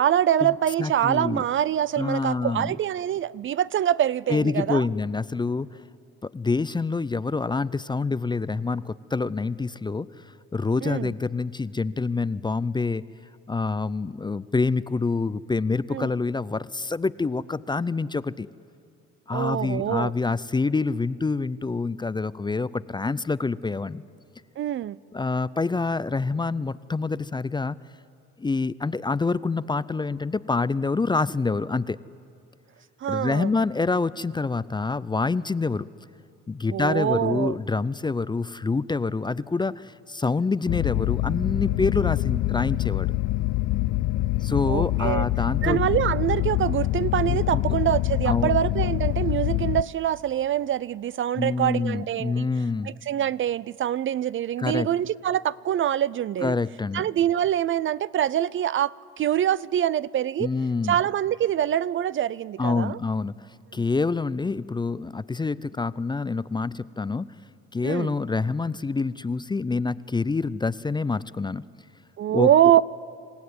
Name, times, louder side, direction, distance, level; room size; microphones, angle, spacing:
voice 1, 0.0-4.9 10.8-11.1 15.9-16.1 19.3-20.1 24.6-25.0 33.0-33.5 36.7-37.6 44.7-45.2 45.6-52.5 52.8-56.6 56.9-60.5 60.9-63.0 63.7-63.8 67.8-68.1 72.2-72.8, right 11 dB, 45° right, 0.4 m, -24 dB
voice 2, 0.8-1.4 2.0-2.8 4.3-5.7 6.2-13.0 13.5-18.5 19.3-24.0 25.1-27.8 28.4-32.0 33.1-35.9 36.5-43.1 44.4-45.8 47.3-47.6 48.3-48.6 51.4-52.9 54.6-54.9 56.4-57.0 60.4-61.0 62.6-67.3 67.7-71.6 72.3-72.5, left 4 dB, 15° left, 0.5 m, -26 dB
low machine hum, 40.7-49.8, left 18 dB, 60° left, 0.6 m, -25 dB
27.0 x 15.5 x 9.5 m
supercardioid pair, 80°, 30 cm